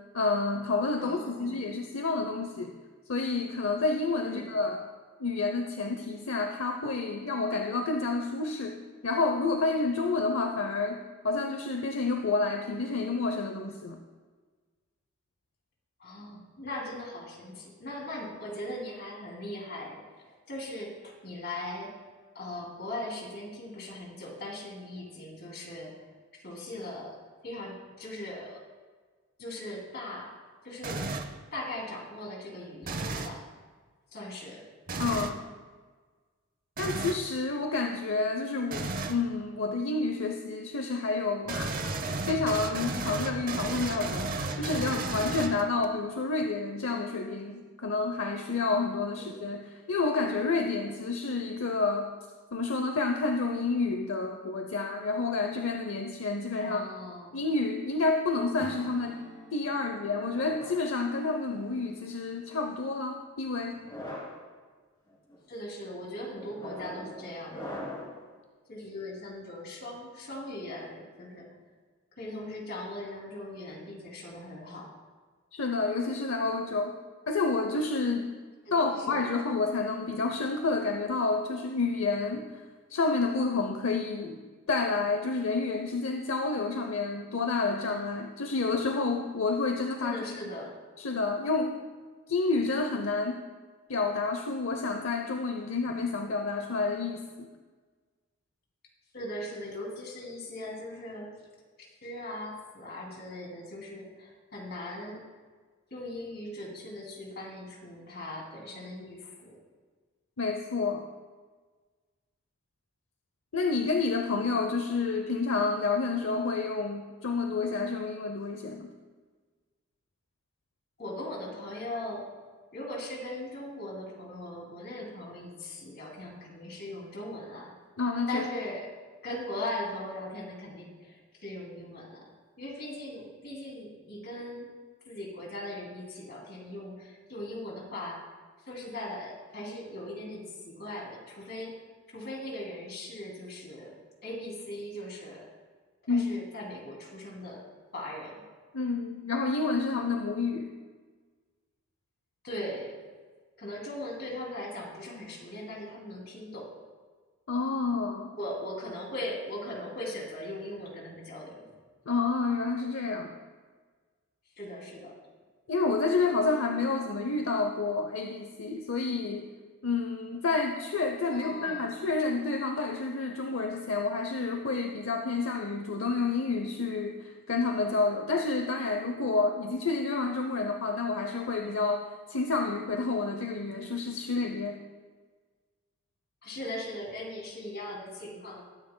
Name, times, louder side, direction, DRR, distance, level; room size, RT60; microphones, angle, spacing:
voice 1, 0.1-2.7 3.1-4.8 5.2-14.0 35.0-35.4 36.8-41.7 42.0-52.1 52.5-56.9 57.3-59.2 59.5-63.8 75.5-76.9 77.3-78.3 78.7-82.4 82.9-84.4 84.7-90.2 91.0-91.8 92.3-93.3 93.9-97.5 110.4-111.0 113.5-118.9 128.0-128.5 146.1-146.3 148.7-150.7 157.5-158.3 162.1-163.3 165.7-169.5 169.8-184.8, left 3 dB, 70° left, 4 dB, 0.7 m, -29 dB
voice 2, 1.0-1.7 4.2-4.5 16.0-20.0 20.5-21.9 22.3-28.6 29.4-30.3 30.6-31.1 31.5-33.4 34.1-34.6 56.6-57.4 65.5-67.8 68.7-71.5 72.2-74.9 78.7-79.4 90.0-90.7 99.1-101.3 101.8-105.2 105.9-109.6 121.0-122.3 122.7-127.7 128.3-128.9 129.2-132.2 132.6-134.7 135.0-138.3 138.6-141.7 142.1-143.9 144.2-145.5 146.1-147.6 147.9-148.4 152.4-152.9 153.6-156.7 158.3-161.7 164.6-165.1 171.2-171.9 186.4-188.6, left 1 dB, 50° left, -2 dB, 2.9 m, -39 dB
sound 1, 30.8-31.4 32.8-33.4 34.9-35.4 36.8-37.3 38.7-39.2 41.5-45.8, right 3 dB, 40° right, 0.8 m, -33 dB
Strum, 58.6-62.8, equal, 25° right, 3.4 m, -51 dB
sound 2, 60.3-61.7 62.5-62.9 63.7-64.4 65.1-65.4 66.3-68.2, left 1 dB, 20° left, 3.1 m, -42 dB
20.0 x 9.6 x 2.2 m, 1.4 s
head